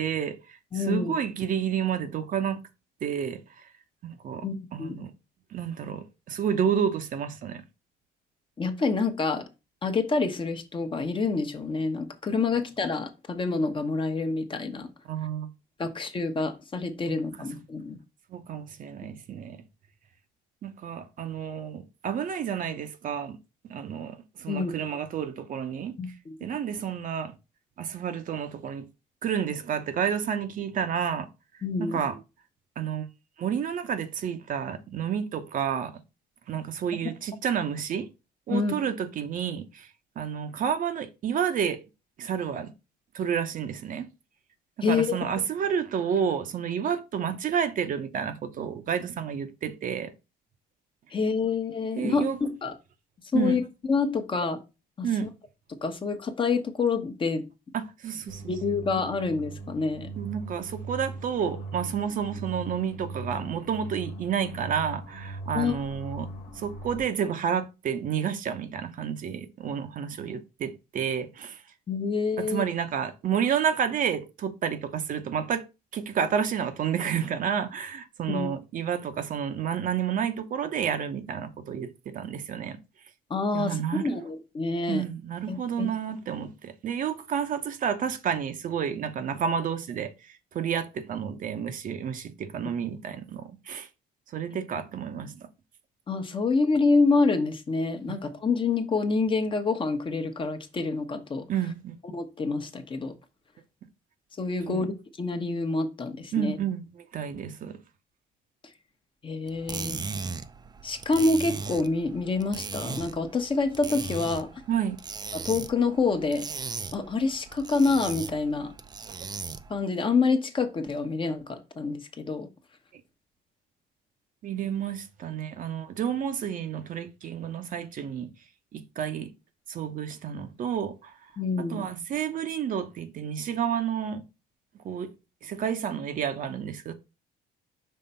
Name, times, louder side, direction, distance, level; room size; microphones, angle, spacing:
voice 1, 0.0-2.6 3.0-3.7 4.0-4.5 4.7-5.1 5.5-7.6 15.0-15.5 18.3-19.6 20.6-23.4 23.7-25.9 26.4-27.3 27.8-28.9 29.2-31.3 31.8-32.2 32.8-33.1 33.4-35.9 36.5-38.1 38.5-39.9 40.2-41.8 42.2-42.7 43.1-44.1 44.8-50.1 51.9-52.4 53.3-53.6 55.0-55.3 57.7-58.5 60.2-66.3 66.5-71.6 72.4-75.6 75.9-82.8 83.5-84.2 84.9-93.9 94.3-95.5 101.5-101.9 104.7-104.9 106.3-107.8 114.7-115.0 124.4-128.3 128.7-129.3 129.7-131.1 131.6-134.2 134.8-135.1 135.4-136.9, right 8 dB, 55° right, 0.8 m, -30 dB
voice 2, 0.7-1.1 4.4-5.0 8.6-9.4 9.8-14.9 15.8-18.0 24.5-24.7 26.0-26.4 31.6-32.0 38.5-38.7 44.8-45.1 51.1-52.2 52.6-52.7 53.3-53.6 53.9-54.6 55.0-55.1 55.8-57.4 58.5-60.1 65.5-65.7 71.9-72.6 78.3-78.5 83.3-85.0 85.5-85.9 96.1-101.4 102.1-103.1 104.4-104.9 105.2-106.6 109.2-110.0 110.8-114.5 115.3-116.5 116.9-118.7 119.7-122.5 131.4-131.8, left 4 dB, 30° left, 1.0 m, -27 dB
sound 1, 58.3-67.1, right 2 dB, 60° left, 1.3 m, -39 dB
sound 2, 109.5-119.8, right 5 dB, 25° right, 0.5 m, -38 dB
5.6 x 3.3 x 5.4 m
cardioid pair, 110°, 17 cm